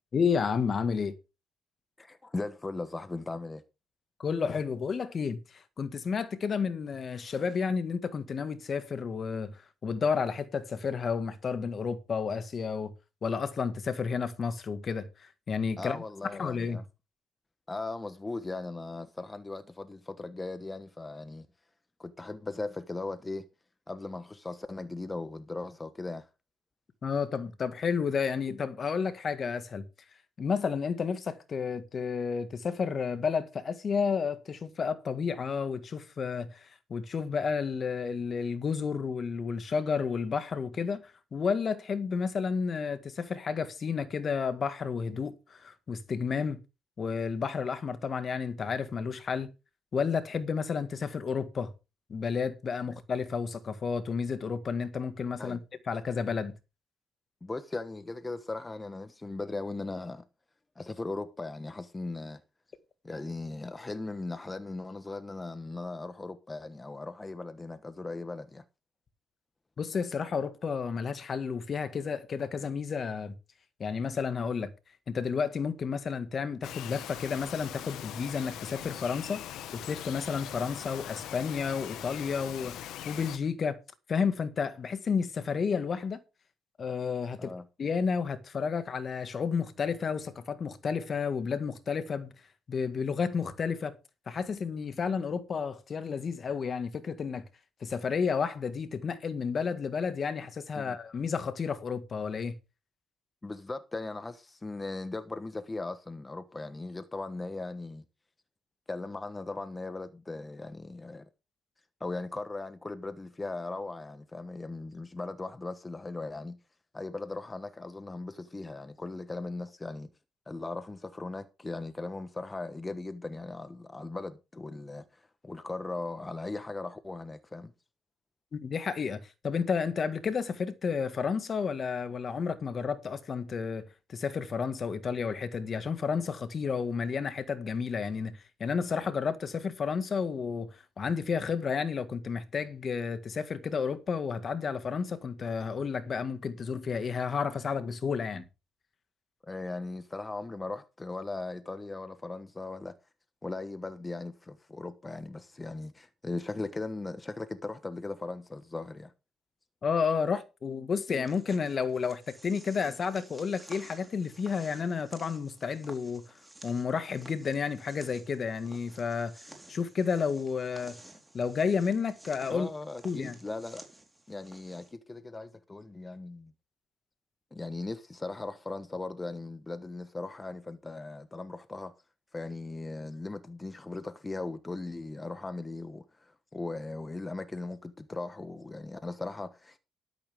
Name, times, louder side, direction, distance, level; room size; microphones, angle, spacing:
voice 1, 0.1-1.1 4.2-12.9 13.2-16.0 16.4-16.8 27.0-29.8 30.4-46.6 47.0-49.5 49.9-51.7 52.1-55.6 55.9-56.5 69.8-73.4 73.8-74.7 75.1-79.4 79.7-82.8 83.1-83.8 84.1-86.2 86.8-87.5 87.8-92.3 92.7-94.0 94.3-97.4 97.8-102.6 128.5-148.5 159.8-166.2 166.6-169.3 169.7-171.0 171.3-172.7 173.0-173.3, left 6 dB, 45° left, 1.8 m, -31 dB
voice 2, 2.0-3.6 15.8-16.8 17.7-21.5 22.0-23.4 23.9-26.3 52.9-53.0 55.4-55.6 57.4-60.2 60.8-62.4 63.0-68.6 87.4-87.6 100.7-101.0 103.4-108.0 108.9-111.3 112.0-116.6 116.9-120.1 120.5-127.7 149.5-153.0 153.4-159.1 172.5-173.8 174.3-176.5 177.5-181.9 182.3-189.8, left 3 dB, 20° left, 1.2 m, -38 dB
Bird vocalization bird call bird song, 76.6-83.4, left 12 dB, 85° left, 1.0 m, -41 dB
sound 1, 161.1-174.9, right 1 dB, 5° right, 4.2 m, -53 dB
12.5 x 11.5 x 3.7 m
cardioid pair, 90°, 0 cm